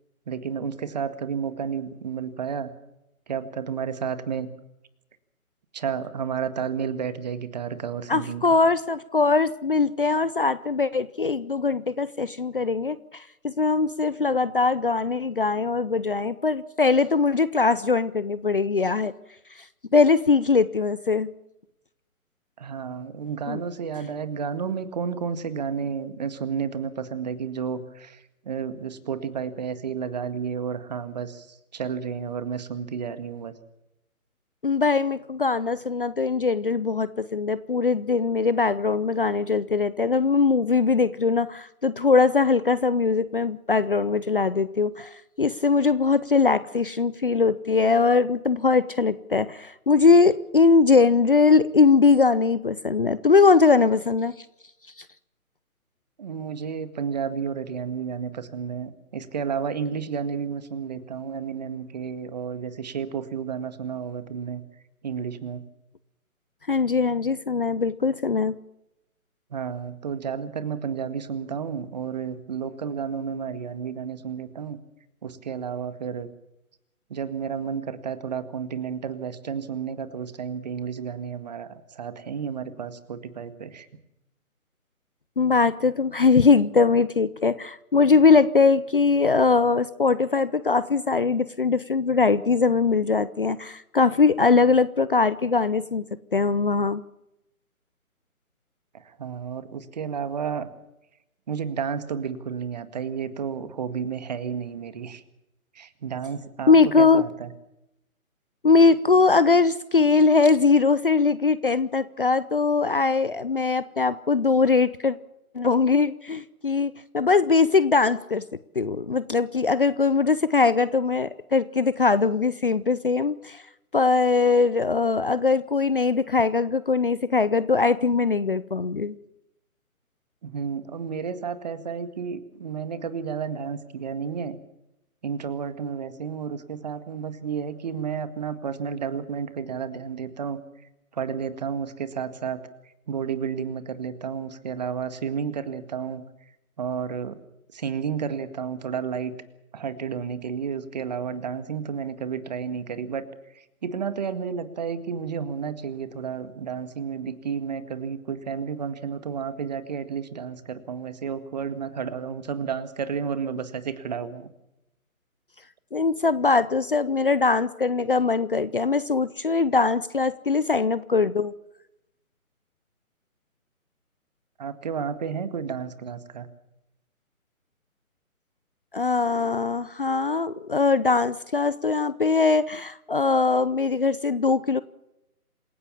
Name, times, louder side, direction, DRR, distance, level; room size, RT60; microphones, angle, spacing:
voice 1, 0.3-2.7 3.3-4.5 5.7-8.4 22.6-28.2 28.5-33.5 56.2-64.6 65.0-65.6 69.5-74.8 75.2-76.3 77.1-83.9 98.9-100.7 101.5-105.2 105.8-107.5 130.4-134.6 135.2-140.6 141.1-142.6 143.1-146.2 146.8-147.4 147.7-149.3 149.7-153.2 153.8-164.5 174.6-176.5, right 7 dB, 30° right, 12 dB, 1.9 m, -31 dB
voice 2, 8.1-19.1 19.6-19.7 19.9-21.3 23.5-23.6 34.6-54.3 66.7-68.6 85.4-96.0 96.3-97.0 106.7-107.2 108.6-115.2 115.5-118.4 118.7-123.6 123.9-129.1 165.9-171.5 178.9-184.8, left 4 dB, 40° left, 17 dB, 0.8 m, -21 dB
27.5 x 16.5 x 7.3 m, 0.87 s
figure-of-eight pair, 150°, 44 cm